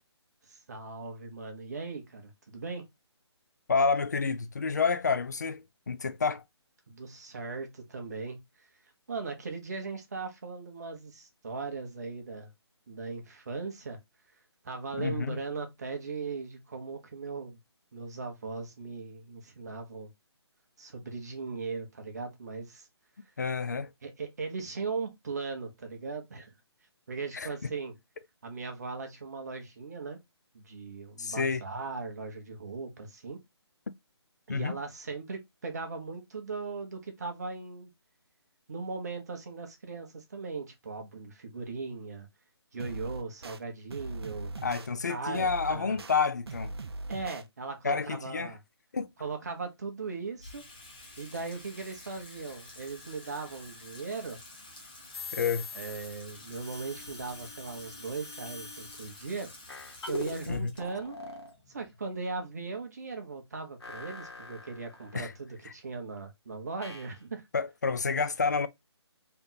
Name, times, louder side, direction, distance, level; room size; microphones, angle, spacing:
voice 1, 0.4-2.9 6.9-8.7 9.1-12.5 12.9-14.0 14.6-17.6 17.9-20.1 20.8-22.9 24.0-26.5 27.1-27.9 28.4-30.2 30.5-33.4 34.5-37.9 38.7-42.3 42.7-44.5 45.0-46.0 47.1-48.6 49.2-50.6 51.2-54.4 55.7-59.5 60.1-61.2 61.7-67.4, right 4 dB, 35° right, 1.0 m, -38 dB
voice 2, 3.7-6.4 15.0-15.4 23.4-23.9 27.3-27.7 31.2-31.6 34.5-34.7 44.6-46.7 47.8-48.5 48.9-49.1 55.3-55.7 60.5-60.7 65.1-65.3 65.6-65.7 67.5-68.7, left 5 dB, 40° left, 0.4 m, -29 dB
sound 1, 42.8-43.6 43.9-44.9 45.3-46.1 46.5-47.4, right 2 dB, 60° right, 0.7 m, -40 dB
Water tap faucet / Sink (filling or washing), 50.3-62.7, left 2 dB, 20° left, 0.8 m, -50 dB
sound 2, 55.1-56.2 56.4-59.2 59.7-60.4 60.8-61.5 63.8-65.3 66.8-67.2, left 4 dB, 65° left, 1.4 m, -43 dB
3.4 x 2.9 x 3.8 m
hypercardioid pair, 175°, 15 cm